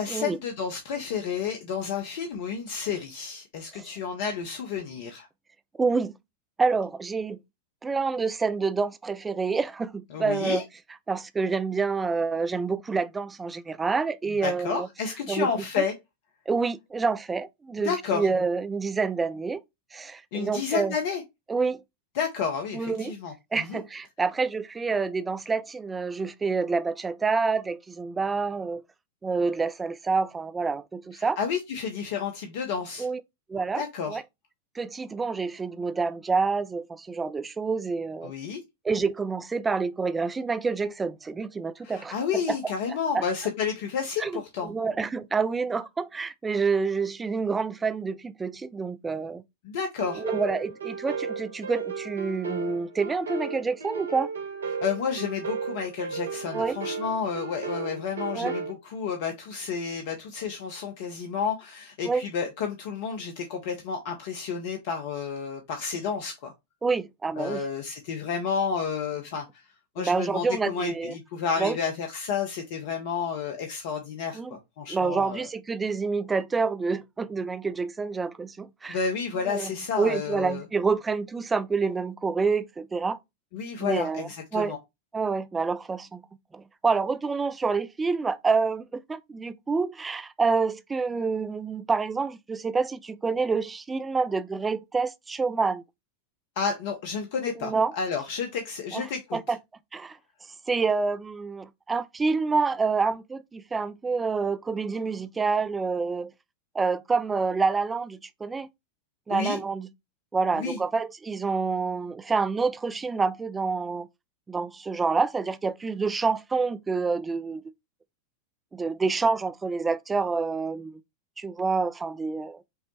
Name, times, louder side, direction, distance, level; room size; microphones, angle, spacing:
voice 1, 0.0-5.3 10.1-10.6 14.4-15.9 17.8-18.3 20.3-21.2 22.1-23.8 31.2-33.1 33.8-34.2 38.2-38.6 41.8-44.7 49.6-50.2 54.8-66.5 67.4-69.4 70.0-75.5 78.9-80.6 83.5-84.8 96.6-99.4 109.3-109.6 110.5-110.8, left 6 dB, 50° left, 0.7 m, -31 dB
voice 2, 5.8-6.1 6.6-7.4 7.8-10.6 11.1-14.9 15.3-15.5 16.5-19.6 19.9-21.0 21.5-21.8 22.7-23.1 23.5-28.8 29.2-31.4 33.0-33.2 33.5-34.2 34.8-38.3 38.8-42.6 43.1-43.2 44.2-49.4 50.2-54.3 56.5-56.8 58.3-58.5 62.0-62.3 66.8-67.6 70.0-71.1 71.6-71.8 74.3-74.6 74.9-79.0 79.4-83.2 83.8-84.7 85.1-86.2 86.5-95.8 97.6-97.9 98.9-99.0 99.3-99.6 99.9-100.2 100.7-106.3 106.7-108.7 109.3-109.9 110.3-114.1 114.5-117.6 118.7-121.0 121.4-122.6, right 4 dB, 15° right, 0.3 m, -27 dB
sound 1, 50.0-58.7, right 5 dB, 70° right, 0.7 m, -34 dB
5.5 x 2.1 x 2.8 m
figure-of-eight pair, 90°, 0 cm